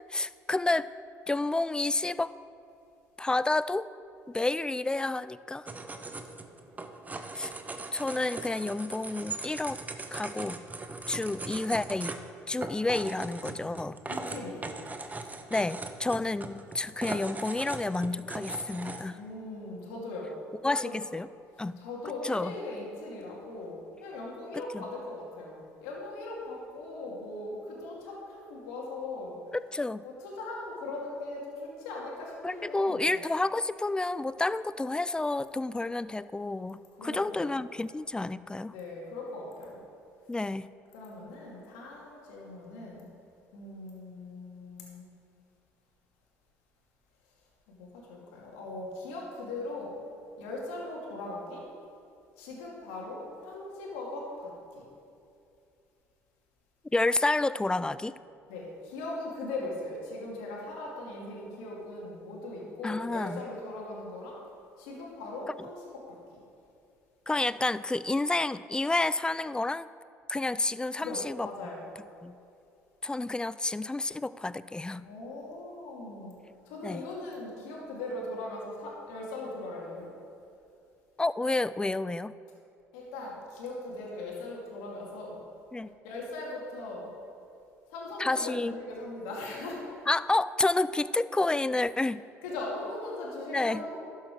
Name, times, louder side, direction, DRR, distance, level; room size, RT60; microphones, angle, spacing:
voice 1, 0.1-0.9 1.3-2.3 3.2-3.9 4.3-5.7 7.4-7.5 7.9-9.8 10.1-10.6 11.1-12.2 12.5-14.0 15.5-19.2 20.6-21.3 21.6-21.8 22.2-22.5 24.5-24.8 29.5-30.0 32.4-38.7 40.3-40.7 56.9-58.1 62.8-63.4 67.3-69.9 70.3-71.5 72.2-72.3 73.0-75.0 76.8-77.0 81.2-82.3 85.7-85.9 88.2-88.7 90.1-92.2 93.5-93.8, left 2 dB, 10° left, 16 dB, 0.3 m, -30 dB
sound 1, 5.7-19.0, right 3 dB, 20° right, 0.9 m, -40 dB
voice 2, 14.1-14.6 19.1-20.3 20.8-20.9 21.8-29.4 30.0-33.1 37.0-37.6 38.7-39.8 40.9-43.1 43.5-45.1 47.7-50.0 50.4-51.6 52.4-54.5 54.7-54.8 58.5-64.4 64.8-65.8 71.0-71.9 75.0-76.4 76.7-80.1 82.9-85.4 86.0-87.1 87.9-90.0 92.4-94.0, left 2 dB, 80° left, -3 dB, 2.3 m, -39 dB
11.5 x 7.3 x 4.7 m, 2.6 s
hypercardioid pair, 65°, 8 cm